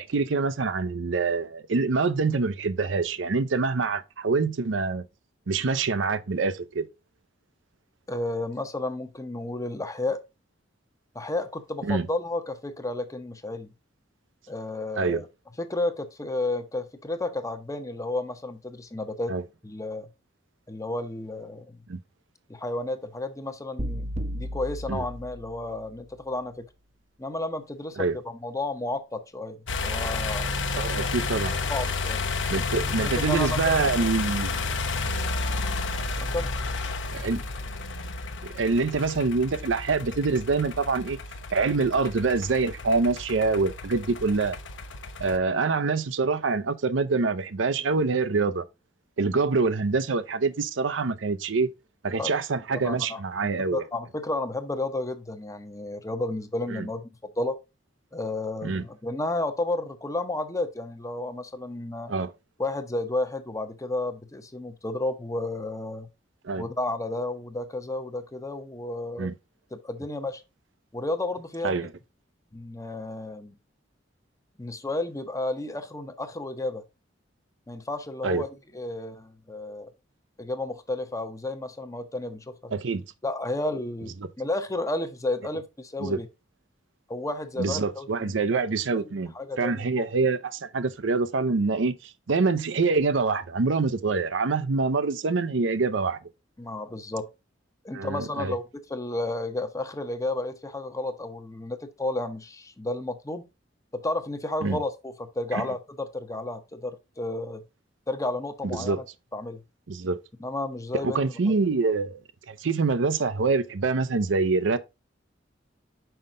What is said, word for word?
احكي لي كده مثلا عن ال- المواد اللي انت ما بتحبهاش، يعني انت مهما حاولت ما مش ماشيه معاك من الاخر كده. آه، مثلا ممكن نقول الأحياء. الأحياء كنت امم. بفضلها كفكرة لكن مش علم. آه، ايوه. فكرة كانت ف- آه، كانت فكرتها كانت عجباني، اللي هو مثلا بتدرس النباتات، ايوه. ال- اللي هو ال- مم. الحيوانات، الحاجات دي مثلا دي كويسة نوعا مم. ما، اللي هو إن أنت تاخد عنها فكرة. إنما لما بتدرسها ايوه. بتبقى الموضوع معقد شوية، اللي هو اكيد طبعا. صعب شوية. ما انت ما انت فكرة إن أنا تدرس بقى مثلا ال- أكمل. ال- اللي انت مثلا اللي انت في الاحياء بتدرس دايما طبعا ايه، علم الارض بقى ازاي الحياه ماشيه والحاجات دي كلها. آه، انا عن نفسي بصراحه يعني اكتر ماده ما بحبهاش قوي اللي هي الرياضه، الجبر والهندسه والحاجات دي الصراحه ما كانتش ايه، ما لا كانتش لا، احسن حاجه أنا ماشيه أنا معايا بحب، قوي يعني. على فكرة أنا بحب الرياضة جدا، يعني الرياضة بالنسبة لي من امم. المواد المفضلة. امم. آه، لأنها يعتبر كلها معادلات، يعني اللي هو مثلا اه. واحد زائد واحد، وبعد كده بتقسم وبتضرب و... ايوه. وده على ده وده كذا وده كده، امم. وتبقى الدنيا ماشية. والرياضة برضو فيها ميزة ايوه. إن إن السؤال بيبقى ليه آخره آخره إجابة. ما ينفعش اللي هو ايوه. إيه، آه، آه، إجابة مختلفة أو زي مثلا مواد تانية بنشوفها. اكيد. لا، هي ال... من بالظبط. الآخر ألف زائد ألف بيساوي ب، بالظبط. أو واحد زائد واحد بالظبط، بيساوي واحد اتنين. زائد واحد يساوي أي اتنين، حاجة فعلا تانية هي خالص. هي احسن حاجه في الرياضه فعلا ان ايه، دايما في هي اجابه واحده عمرها ما تتغير مهما مر الزمن، هي اجابه واحده. ما بالظبط. أنت آه. مثلا آه. لو جيت في ال... في آخر الإجابة لقيت في حاجة غلط، أو الناتج طالع مش ده المطلوب، أنت بتعرف إن في حاجة مم. غلط فوق، فبترجع لها، بتقدر ترجع لها، بتقدر ت... ترجع لنقطة معينة بالظبط. تعملها. بالظبط. إنما مش زي بقية وكان في المواد. كان في في المدرسه هوايه بتحبها مثلا زي الرسم؟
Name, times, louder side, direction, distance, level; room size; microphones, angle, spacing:
voice 1, 0.0-5.0 5.5-6.9 11.9-12.1 15.0-15.2 19.3-19.4 21.9-22.0 24.9-25.0 28.0-28.2 30.8-31.6 32.5-34.6 37.1-37.4 38.4-41.2 41.5-44.6 45.2-48.7 49.2-51.7 52.0-53.8 56.7-56.9 58.6-58.8 62.1-62.3 66.4-66.7 69.2-69.3 71.6-71.9 78.2-78.5 82.7-83.0 86.0-86.2 87.6-89.3 89.6-96.2 97.9-98.5 104.6-104.8 105.5-105.7 108.6-109.0 109.9-110.2 110.9-112.2 112.5-114.8, right 4 dB, 80° right, 0.6 m, -25 dB
voice 2, 8.1-10.2 11.1-13.7 14.5-15.3 15.6-19.3 19.6-20.1 20.7-21.8 22.5-24.1 24.3-26.6 27.2-30.5 31.7-32.3 32.9-33.8 36.3-36.5 52.1-52.3 52.7-53.2 53.6-57.6 58.1-62.1 62.6-66.1 66.6-69.3 69.7-70.4 70.9-71.9 72.5-73.5 74.6-76.8 77.7-78.5 78.7-79.9 80.4-82.7 83.2-86.3 87.1-88.3 89.3-90.1 96.6-97.3 97.8-103.5 103.9-107.6 108.1-109.0 109.3-109.6 110.4-111.2 111.5-111.6, left 2 dB, 15° left, 0.8 m, -32 dB
sound 1, 23.8-25.9, equal, 35° right, 0.7 m, -34 dB
sound 2, 29.7-45.4, left 3 dB, 75° left, 0.9 m, -31 dB
5.7 x 5.4 x 3.7 m
head